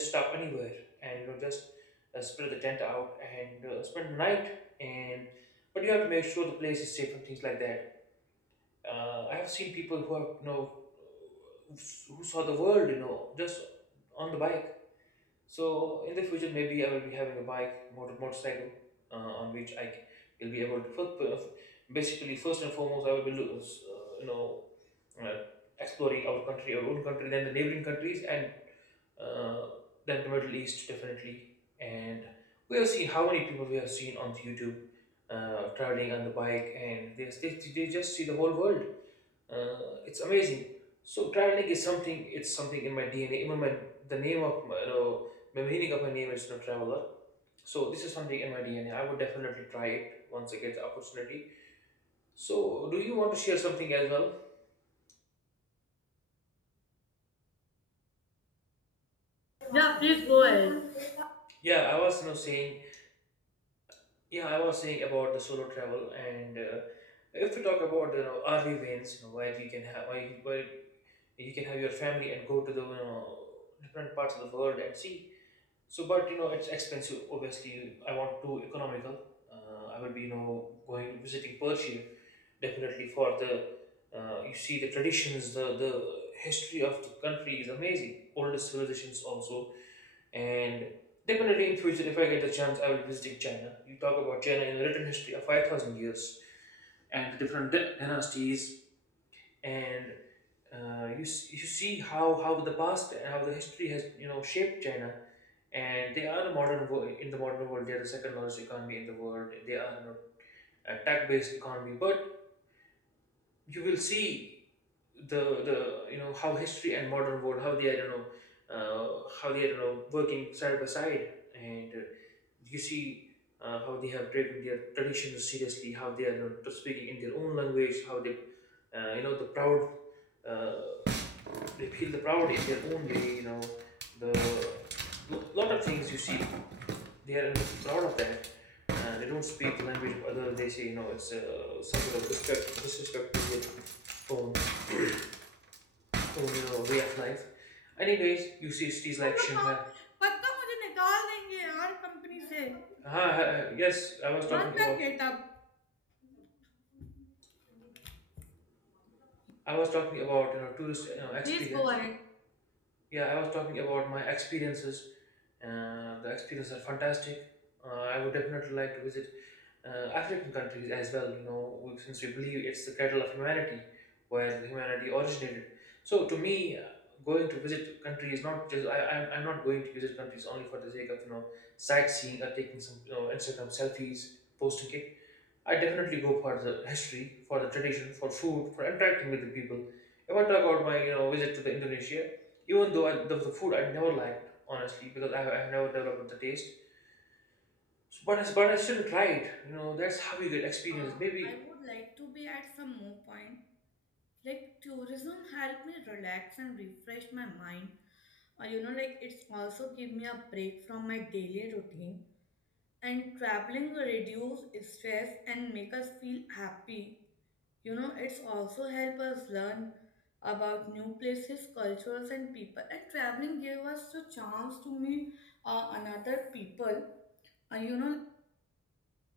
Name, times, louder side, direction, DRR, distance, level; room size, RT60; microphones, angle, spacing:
voice 1, 0.0-1.6 2.1-5.5 5.7-7.8 8.8-10.7 11.0-13.7 14.1-14.6 15.5-18.7 19.1-24.6 25.1-25.4 25.8-28.7 29.2-29.8 30.1-31.4 31.8-32.3 32.7-34.7 35.3-38.8 39.5-40.6 41.0-43.8 44.1-45.2 45.5-47.0 47.6-50.0 50.3-51.7 52.4-54.3 61.6-63.0 64.3-70.7 71.4-75.2 75.9-79.2 79.5-83.6 84.1-90.9 91.3-98.7 99.3-100.1 100.7-105.1 105.7-110.1 110.4-112.2 113.7-114.6 115.1-122.3 122.7-123.2 123.6-128.3 128.9-129.9 130.4-131.1 131.8-134.7 135.3-136.6 137.2-143.9 144.3-144.6 144.9-145.3 146.3-149.8 153.0-155.0 159.7-161.8 163.1-165.0 165.6-167.4 167.8-174.0 174.3-176.9 177.3-184.3 184.6-185.4 185.7-189.8 190.3-192.3 192.7-194.3 194.7-196.6 198.2-201.5, equal, 10° left, -1 dB, 0.8 m, -34 dB
voice 2, 59.6-61.2 149.2-153.1 154.5-155.4 157.0-157.3 157.7-158.1 161.4-162.1 200.9-201.2 201.4-203.6 204.4-207.9 208.6-212.2 213.0-217.1 217.8-220.0 220.4-227.1 227.7-228.1, left 4 dB, 40° left, 6 dB, 0.5 m, -35 dB
sound 1, 131.1-134.1 134.3-137.2 137.5-138.5 138.9-140.6 141.1-141.2 141.5-145.8 146.1-147.3, right 4 dB, 35° right, 0.4 m, -38 dB
3.6 x 2.7 x 2.8 m, 0.74 s
wide cardioid pair, 50°, 31 cm